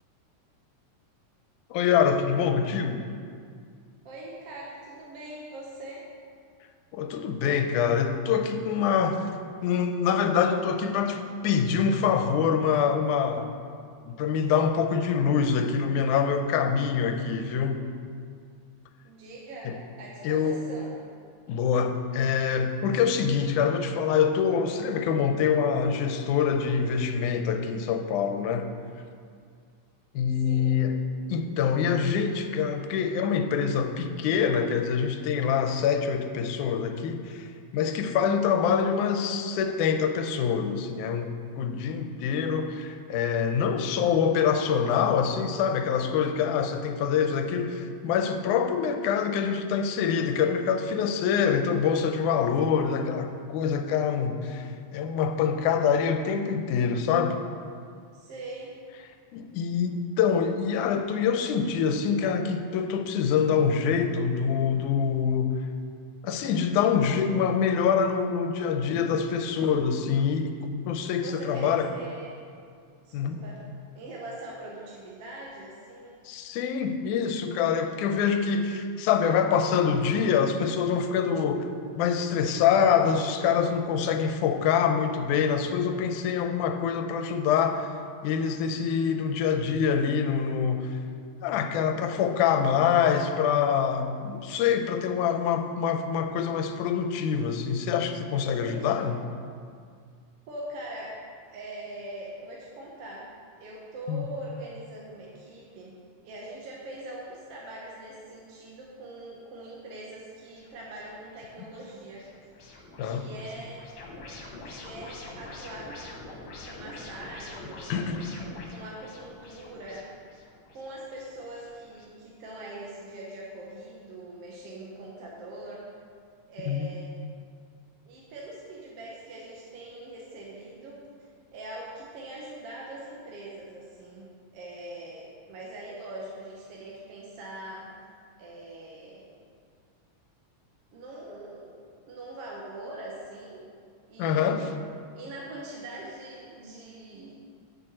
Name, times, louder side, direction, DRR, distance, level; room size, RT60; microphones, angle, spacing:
voice 1, 1.7-3.0 6.9-9.3 9.6-13.5 14.1-17.8 19.7-19.8 20.2-20.6 21.5-28.7 30.1-31.0 31.3-37.5 37.7-57.4 59.3-65.6 66.2-70.6 70.9-71.9 73.1-73.4 76.3-81.7 82.0-87.9 88.2-91.0 91.4-99.2 104.1-104.3 113.0-113.3 117.9-118.3 126.7-126.9 144.2-144.7, left 7 dB, 90° left, 7 dB, 2.1 m, -25 dB
voice 2, 4.0-6.1 19.0-20.9 30.3-30.7 58.1-58.7 71.2-72.5 73.0-73.6 74.0-76.2 83.6-83.7 98.4-99.1 100.5-101.2 101.5-103.3 103.6-106.0 106.2-112.3 113.0-113.9 114.6-118.2 118.7-120.1 120.7-125.8 126.5-127.2 128.0-131.0 131.5-137.9 138.4-139.3 140.9-141.8 142.1-143.7 144.1-144.6 145.1-147.4, right 1 dB, 60° right, -4 dB, 1.9 m, -42 dB
sound 1, 110.6-122.1, left 2 dB, 70° left, 2.4 m, -46 dB
6.9 x 6.7 x 7.4 m, 2.2 s
omnidirectional pair, 3.5 m